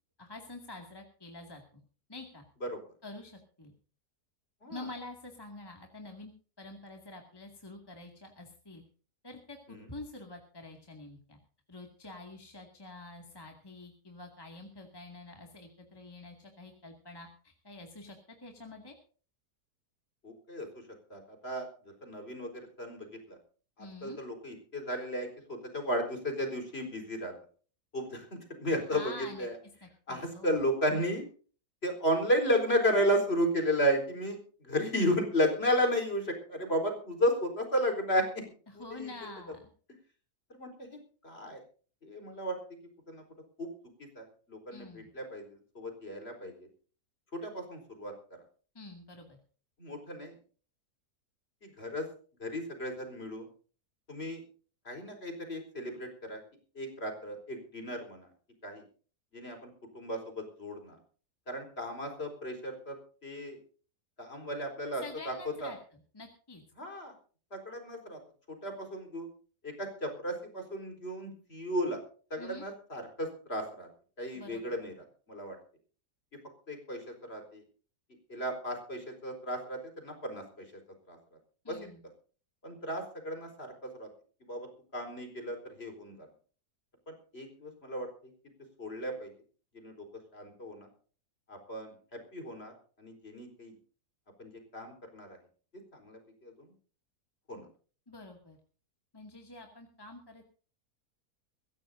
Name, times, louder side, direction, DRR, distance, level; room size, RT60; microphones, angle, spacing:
voice 1, 0.2-1.8 2.1-2.4 3.0-3.7 4.7-6.3 6.6-8.8 9.2-11.4 11.7-19.0 23.8-24.2 28.8-29.5 29.8-30.6 38.7-39.7 44.7-45.1 48.7-49.4 65.0-66.6 72.4-72.7 74.3-74.6 81.6-82.0 98.1-98.6 99.1-100.5, left 2 dB, 15° left, 2 dB, 2.2 m, -47 dB
voice 2, 20.2-20.7 21.1-21.7 22.0-23.4 24.0-27.3 27.9-29.5 30.1-31.3 31.8-38.4 38.8-39.3 40.5-41.0 41.2-41.6 42.0-42.8 43.1-43.2 43.6-43.7 44.2-46.5 47.3-48.1 49.8-50.3 51.6-52.1 52.4-53.5 54.1-54.4 54.8-56.4 56.8-58.3 58.6-58.8 59.3-61.0 61.5-63.0 63.2-63.6 64.2-65.3 65.6-65.7 66.8-67.1 67.5-68.2 68.5-69.3 69.6-72.0 72.3-73.9 74.2-74.9 75.3-75.6 76.7-77.0 77.3-77.6 78.3-80.6 81.1-81.2 81.7-81.8 82.6-84.1 84.5-84.7 84.9-86.3 87.1-88.1 88.8-89.3 89.7-89.9 90.3-90.9 91.5-92.7 93.0-93.7 94.4-95.4 95.9-96.7 97.5-97.7, equal, 40° left, 4 dB, 4.5 m, -34 dB
23.0 x 15.5 x 2.7 m, 0.40 s
omnidirectional pair, 1.7 m